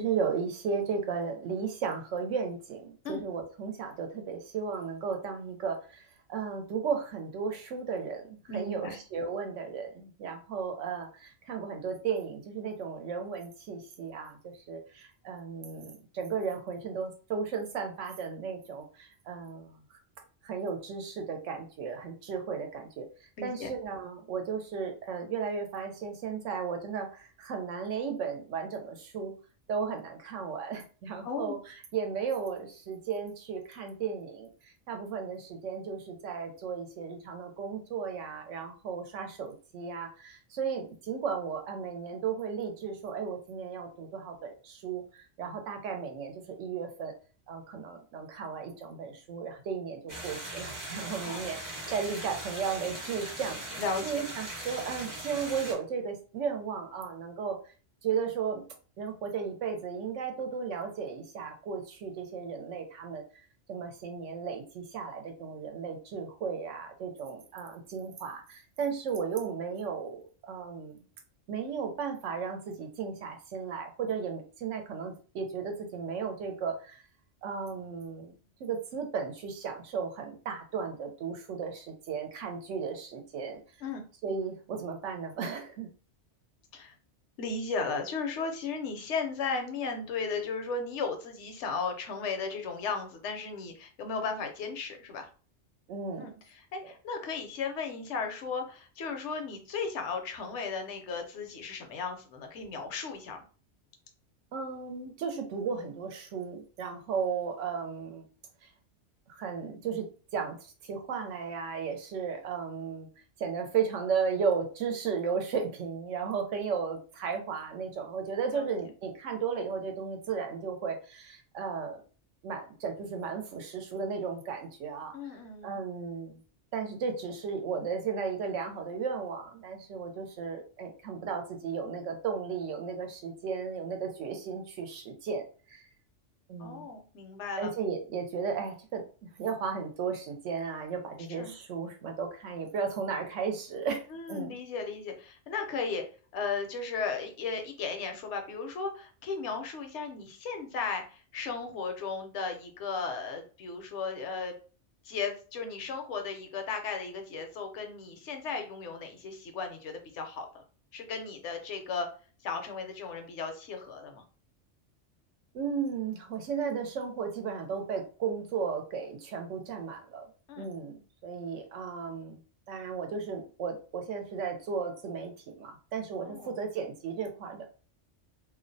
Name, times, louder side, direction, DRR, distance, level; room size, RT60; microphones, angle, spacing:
voice 1, 0.0-6.0 6.3-19.8 20.4-23.1 23.4-29.3 29.7-47.1 47.5-57.6 58.0-58.6 59.0-63.2 63.7-71.0 71.5-77.0 77.4-78.3 78.6-83.6 84.2-85.9 95.9-96.3 104.5-108.3 108.6-108.7 109.3-110.1 110.3-113.1 113.4-122.0 122.4-125.1 125.6-126.4 126.7-135.8 136.5-136.9 137.6-144.6 165.5-170.3 170.6-172.4 172.7-177.6, right 6 dB, 90° right, 5 dB, 0.9 m, -35 dB
voice 2, 8.5-9.0 23.4-23.7 31.2-31.5 51.2-51.4 53.8-54.1 83.8-84.0 86.7-86.9 87.4-95.3 96.2-103.4 118.5-118.7 125.1-125.8 136.6-137.7 141.4-141.5 144.1-146.0 146.3-154.5 155.0-160.5 160.9-162.1 162.4-164.2 170.5-170.7 176.2-176.5, left 4 dB, 75° left, 5 dB, 0.9 m, -35 dB
sound 1, 50.1-55.7, right 1 dB, 25° right, 0.5 m, -40 dB
2.4 x 2.0 x 2.6 m, 0.38 s
omnidirectional pair, 1.2 m